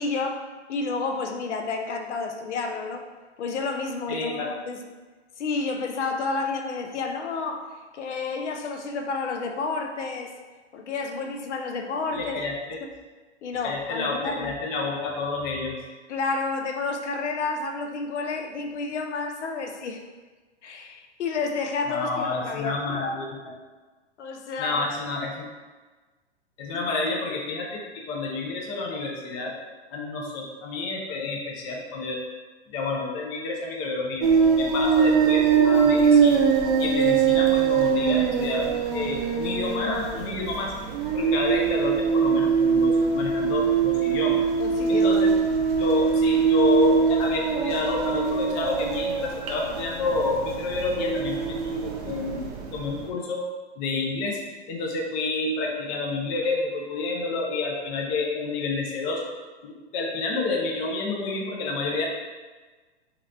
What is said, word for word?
y luego, pues mira, te ha encantado estudiarlo, ¿no? Pues yo lo mismo, yo, Sí, para- pues, sí, yo pensaba toda la vida, me decían, no, que ella solo sirve para los deportes, porque ella es buenísima en los le deportes, callaste, y no, callaste al la, te final, callaste la boca a todos ellos. claro, tengo dos carreras, hablo cinco, le- cinco idiomas, ¿sabes? Y, y les dejé a todos con la No, es una cabeza. maravilla. O No, sea, es una, es Es una maravilla porque fíjate que cuando yo ingreso a la universidad, a nosotros, a mí en, espe- en especial, cuando yo, ya bueno, yo ingresé a microbiología, me paso después a medicina, y en medicina pues nos obligan a estudiar eh, un idioma, un idioma más, porque cada vez graduarte por lo menos con dos, manejando dos idiomas. dos idiomas. Entonces, yo, sí, yo había estudiado, había aprovechado que mientras estaba estudiando microbiología también tomé un, un- tomé un curso de inglés. Entonces fui practicando mi inglés, fui pudiéndolo y al final llegué con un nivel de C dos, que al final me terminó yendo muy bien porque la mayoría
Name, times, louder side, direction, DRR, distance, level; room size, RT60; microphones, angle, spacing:
voice 1, 0.0-3.0 3.4-4.8 5.4-7.7 7.9-10.3 10.7-12.4 12.8-12.9 13.4-14.5 16.1-20.0 20.6-22.8 24.2-24.9 26.7-27.1 44.6-45.3, left 4 dB, 85° left, 4 dB, 0.5 m, -30 dB
voice 2, 4.1-4.5 12.1-12.8 13.6-15.8 21.9-23.3 24.6-25.5 26.6-29.5 29.9-32.2 32.7-34.3 34.5-36.4 36.8-40.7 41.1-44.4 44.9-45.3 45.8-52.5 52.7-53.4 53.8-54.4 54.7-59.2 59.6-62.0, left 3 dB, 25° left, -1 dB, 0.4 m, -29 dB
sound 1, 34.2-53.1, right 6 dB, 35° right, 0.5 m, -22 dB
2.8 x 2.6 x 3.2 m, 1.3 s
hypercardioid pair, 125°, 34 cm